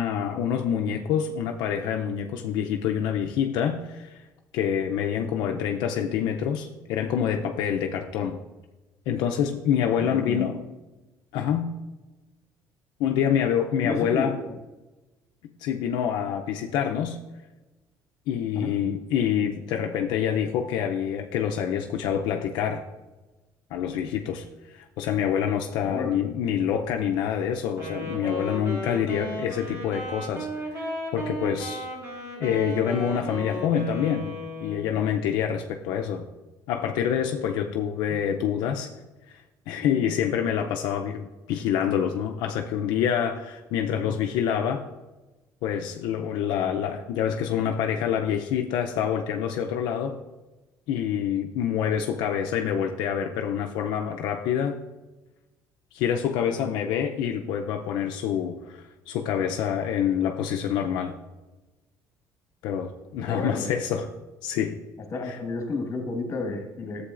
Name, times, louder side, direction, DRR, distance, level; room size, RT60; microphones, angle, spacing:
voice 1, 0.0-4.2 4.5-8.4 9.1-10.6 11.3-11.8 13.0-14.4 15.6-17.2 18.3-22.8 23.7-31.9 32.4-34.4 34.6-36.3 36.7-38.9 39.3-44.8 45.6-50.2 50.9-54.8 55.9-61.1 62.6-64.1 64.4-64.8 65.2-65.4, left 8 dB, 85° left, 3 dB, 0.5 m, -26 dB
voice 2, 10.0-10.4 13.8-14.3 18.5-18.8 25.8-26.2 38.1-38.2 44.0-44.1 56.6-56.9 63.3-63.7 65.0-67.0, left 3 dB, 40° left, 4 dB, 1.5 m, -31 dB
Wind instrument woodwind instrument, 27.7-35.0, equal, 50° right, 2.9 m, -34 dB
11.5 x 7.6 x 2.5 m, 1.1 s
cardioid pair, 130°, 7 cm